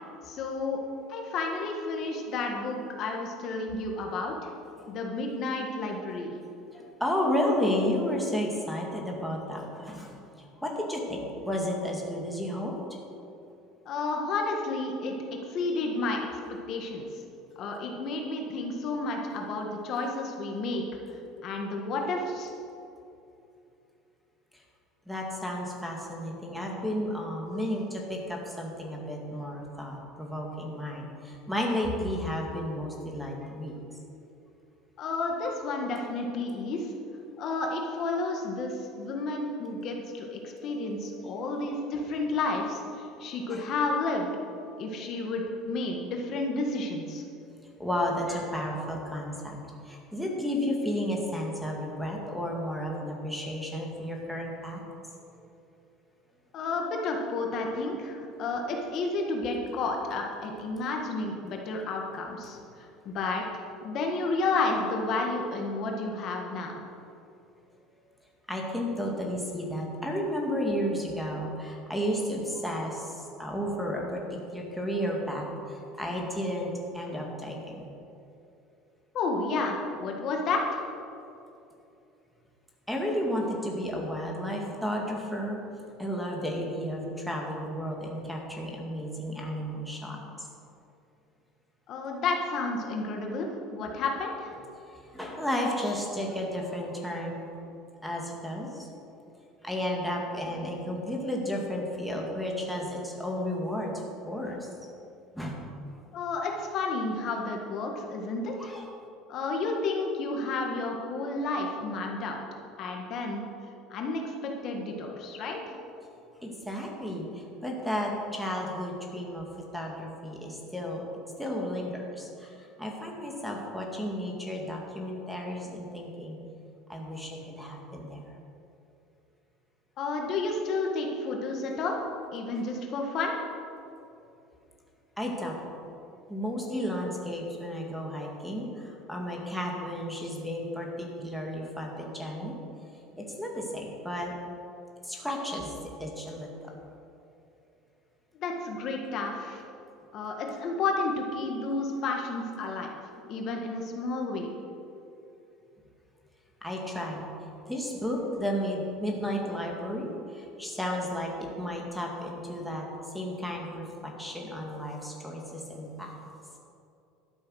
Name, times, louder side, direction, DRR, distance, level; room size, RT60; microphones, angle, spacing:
voice 1, 0.3-0.8 1.1-4.5 4.9-6.3 13.8-16.4 16.7-17.0 17.5-20.8 21.4-22.5 35.0-36.9 37.4-44.3 44.8-47.2 56.5-62.6 63.0-63.4 63.8-66.8 79.1-80.8 91.9-94.5 106.1-108.7 109.3-112.4 112.8-113.4 113.9-115.8 130.0-132.0 132.3-133.4 148.4-149.6 150.1-152.9 153.3-154.5, left 3 dB, 45° left, 1 dB, 1.7 m, -31 dB
voice 2, 6.7-10.1 10.4-12.8 24.5-24.6 25.1-34.0 40.6-40.8 41.2-41.7 43.5-43.6 47.8-49.6 49.8-54.8 68.5-77.9 82.9-85.6 86.0-90.5 95.1-97.5 98.0-98.9 99.6-104.7 105.3-105.6 108.6-108.9 116.4-121.0 121.4-126.4 126.9-128.2 135.2-135.6 136.3-142.5 143.2-144.4 145.0-146.7 156.6-157.3 157.7-162.9 163.1-166.1, equal, ahead, -2 dB, 2.0 m, -33 dB
12.0 x 8.2 x 6.4 m, 2.7 s
cardioid pair, 130°, 0 cm